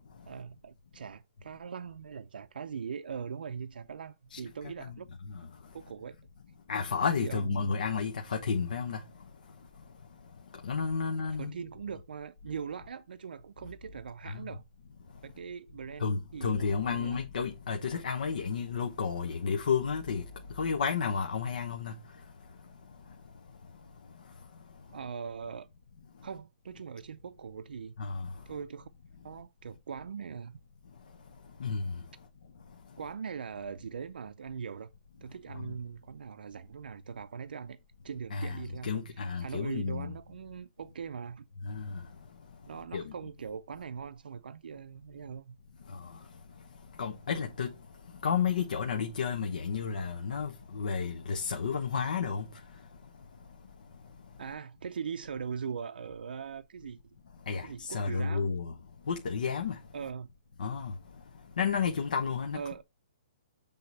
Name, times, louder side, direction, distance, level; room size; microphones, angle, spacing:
voice 1, 0.3-5.1 5.7-6.2 7.2-7.8 11.4-14.6 15.2-17.2 24.9-25.7 26.2-27.9 28.5-28.9 29.2-30.6 33.0-34.9 35.2-37.8 38.0-41.5 42.7-45.6 54.4-57.0 57.6-58.5 59.9-60.3 62.5-62.8, right 6 dB, 85° right, 0.5 m, -41 dB
voice 2, 6.7-9.0 10.6-11.5 16.0-20.2 20.6-21.9 28.0-28.1 31.6-31.8 38.3-40.1 41.7-41.9 42.9-43.0 47.0-47.7 48.2-52.5 57.5-58.7 59.1-59.8 60.6-60.9 61.6-62.6, left 6 dB, 60° left, 0.9 m, -31 dB
7.8 x 3.6 x 4.1 m
hypercardioid pair, 180°, 5 cm